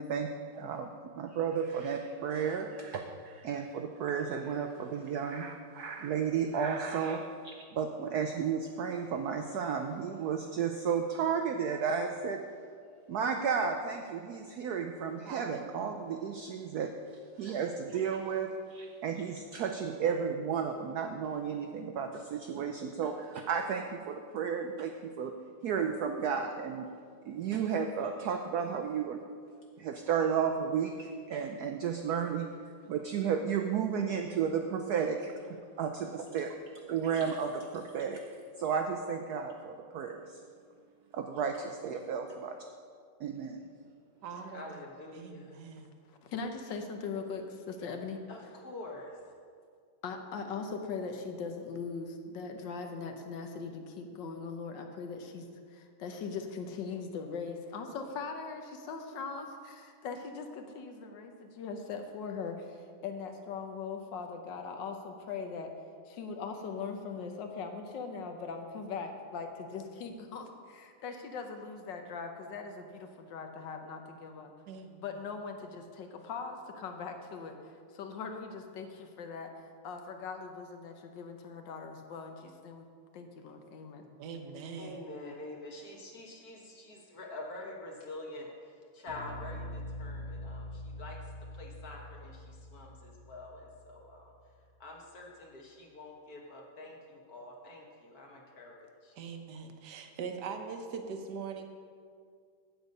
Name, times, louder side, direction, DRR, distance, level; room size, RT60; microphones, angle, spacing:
voice 1, 0.0-12.4 13.1-25.3 25.6-26.9 27.2-29.2 29.8-36.5 36.9-40.4 41.1-42.6 43.2-43.7, right 6 dB, 85° right, 5 dB, 0.8 m, -33 dB
voice 2, 15.2-16.0 44.2-44.8 45.1-46.0 74.7-75.0 84.2-85.0 99.2-101.7, right 5 dB, 65° right, 6 dB, 1.2 m, -42 dB
voice 3, 44.5-45.6 48.3-49.3 84.7-91.2 91.5-94.3 94.8-99.1, left 2 dB, 50° left, -1 dB, 1.6 m, -46 dB
voice 4, 46.1-48.2 50.0-65.7 66.1-74.5 75.0-82.9 83.1-84.1, left 5 dB, 65° left, 5 dB, 1.3 m, -40 dB
sound 1, 89.1-94.3, left 1 dB, 85° left, 2.2 m, -44 dB
8.1 x 8.1 x 5.3 m, 2.1 s
omnidirectional pair, 2.3 m